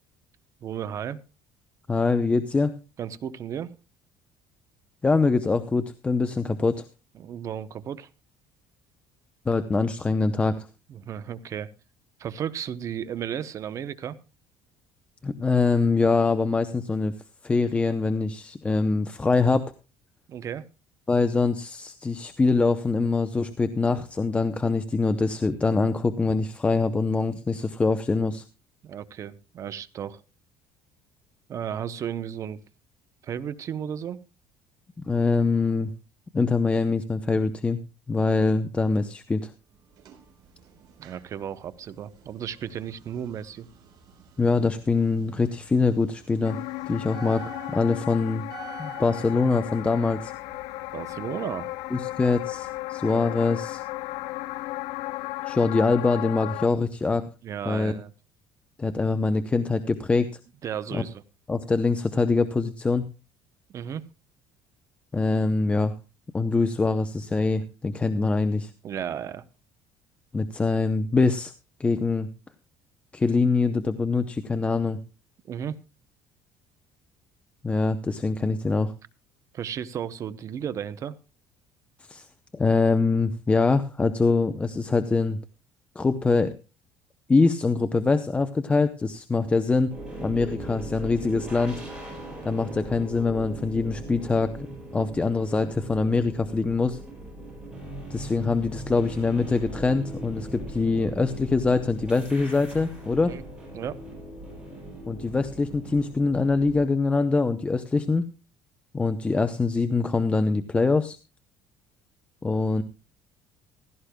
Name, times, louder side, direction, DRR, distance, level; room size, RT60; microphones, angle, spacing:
voice 1, 0.6-1.2 3.0-3.7 7.2-8.1 10.9-11.7 12.2-14.2 20.3-20.6 28.8-30.2 31.5-32.6 33.2-34.2 41.0-43.7 50.9-51.7 57.4-58.1 60.6-61.2 63.7-64.0 68.8-69.4 75.5-75.7 79.5-81.1 103.3-103.4 103.7-104.0, right 9 dB, 35° right, 14 dB, 0.8 m, -34 dB
voice 2, 1.9-2.7 5.0-6.8 9.5-10.6 15.2-17.1 17.4-19.7 21.1-28.4 35.1-35.9 36.3-37.8 38.1-39.5 44.4-46.6 46.9-48.5 48.8-50.3 51.9-53.8 55.5-57.3 57.7-58.0 58.8-60.3 60.9-61.0 61.5-63.1 65.1-65.9 66.3-68.7 70.3-71.5 71.8-72.3 73.1-75.0 77.6-78.9 82.1-82.3 82.5-85.4 86.0-86.5 87.3-89.9 90.2-91.8 92.4-94.5 94.9-97.0 98.1-103.3 105.1-108.3 108.9-111.2 112.4-112.8, left 4 dB, 15° left, 9 dB, 0.6 m, -24 dB
sound 1, 39.7-52.8, right 2 dB, 50° right, 4.1 m, -48 dB
sound 2, 46.4-56.7, left 19 dB, 90° left, 0.5 m, -35 dB
sound 3, 89.9-106.8, right 1 dB, 10° right, 7.7 m, -39 dB
16.5 x 15.0 x 2.2 m, 0.31 s
cardioid pair, 160°, 9 cm